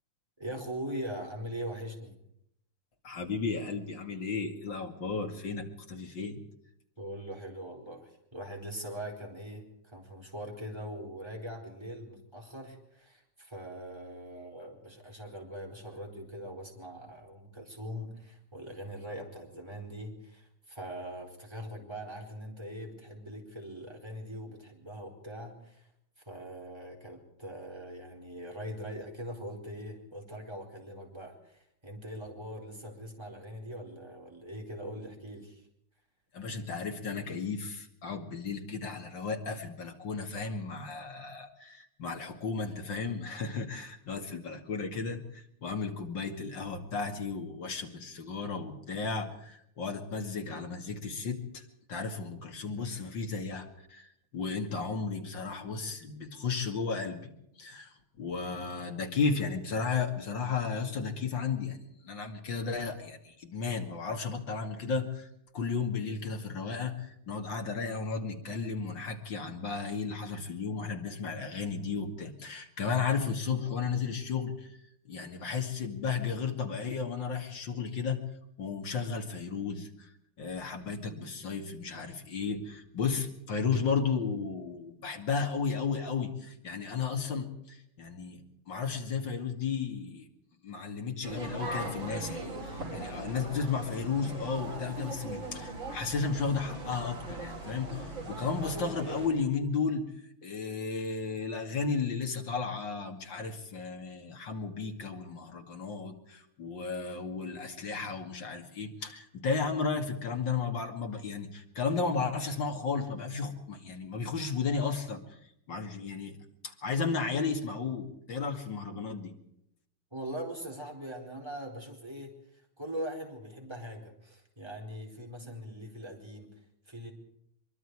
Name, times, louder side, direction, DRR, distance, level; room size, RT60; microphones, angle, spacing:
voice 1, 0.4-2.2 7.0-25.9 26.2-35.7 120.1-127.1, equal, 10° right, 1 dB, 4.4 m, -42 dB
voice 2, 3.0-6.4 36.3-51.6 51.9-57.3 57.6-61.8 62.0-65.3 65.5-74.7 75.1-78.2 78.6-80.1 80.4-88.4 88.7-90.3 90.6-100.0 100.4-115.2 115.7-116.4 116.6-119.3, left 5 dB, 60° left, 3 dB, 3.1 m, -34 dB
sound 1, 91.2-99.3, right 2 dB, 60° right, 6.0 m, -39 dB
23.5 x 23.5 x 4.8 m, 0.75 s
omnidirectional pair, 2.4 m